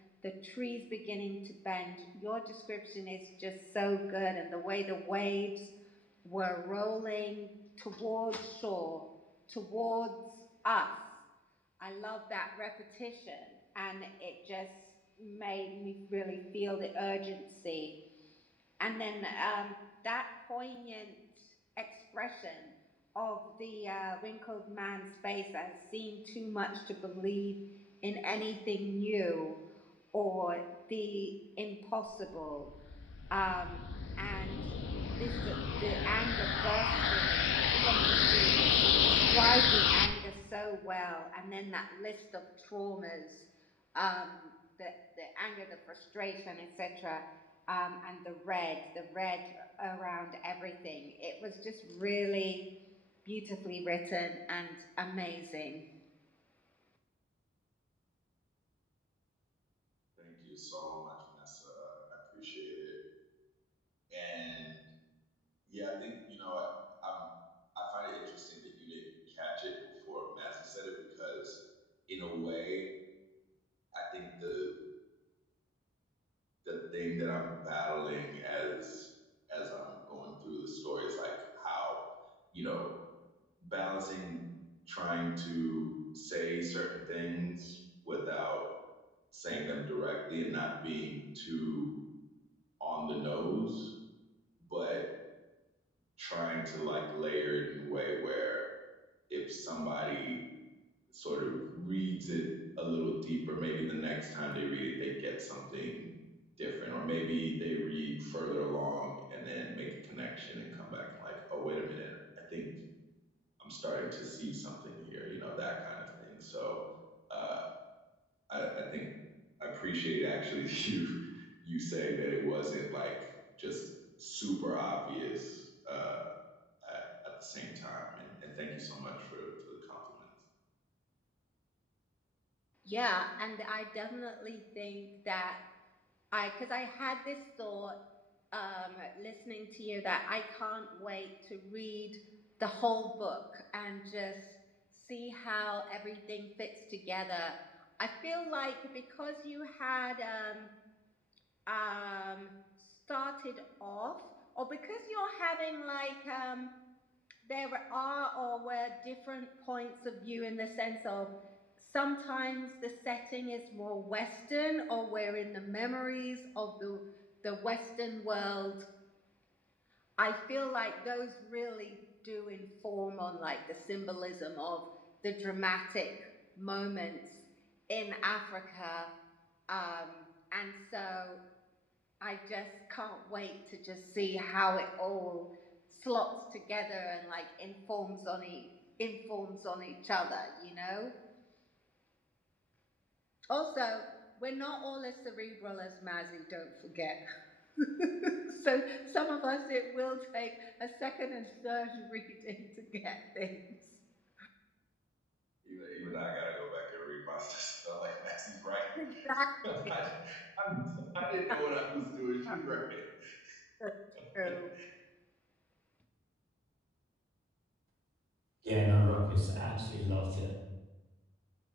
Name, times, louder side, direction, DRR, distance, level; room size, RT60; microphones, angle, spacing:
voice 1, 0.2-5.7 6.2-7.5 7.8-9.0 9.5-10.2 10.6-10.9 11.8-14.7 15.2-18.0 18.2-18.4 18.8-19.7 20.0-22.7 23.1-27.6 28.0-29.6 30.1-30.6 30.9-31.3 31.6-32.7 33.3-33.9 34.2-34.8 35.2-37.4 37.8-43.4 43.9-44.5 44.8-47.2 47.7-52.6 53.3-55.8 132.9-135.6 136.3-138.0 138.5-142.1 142.6-144.6 145.1-147.5 148.0-150.7 151.7-152.5 152.8-153.6 153.8-154.2 154.6-156.7 157.4-161.3 161.9-167.0 167.4-168.8 170.2-172.0 172.2-174.8 175.2-176.3 176.6-177.2 177.9-179.1 179.7-180.2 180.5-181.4 182.2-185.5 185.9-188.7 189.0-191.1 193.5-194.0 194.4-197.4 197.8-203.5 204.4-204.5 209.0-209.5 212.5-212.6 213.8-213.9 214.3-214.7, left 1 dB, 10° left, 6 dB, 0.3 m, -39 dB
sound 1, 32.7-40.1, left 8 dB, 85° left, 0.4 m, -29 dB
voice 2, 60.2-62.0 62.3-62.9 64.1-64.8 65.7-66.7 67.0-67.2 67.7-69.0 69.3-69.7 70.0-70.9 71.2-71.6 72.1-72.8 73.9-74.7 76.6-79.1 79.5-82.0 82.5-82.9 83.6-84.4 84.9-87.8 88.0-88.6 89.3-91.9 92.8-93.9 94.7-95.0 96.2-98.7 99.3-100.4 101.1-102.5 102.8-106.1 106.6-112.1 112.5-112.7 113.6-116.8 117.3-117.6 118.5-119.0 119.6-123.3 123.6-123.8 124.2-126.3 126.8-127.0 127.4-130.0 205.7-208.8 209.1-209.3 209.6-213.6 214.4-214.8, right 1 dB, 35° right, -2 dB, 1.3 m, -39 dB
voice 3, 218.6-220.5, equal, 55° right, -1 dB, 1.4 m, -30 dB
7.3 x 5.6 x 2.3 m, 1.1 s
head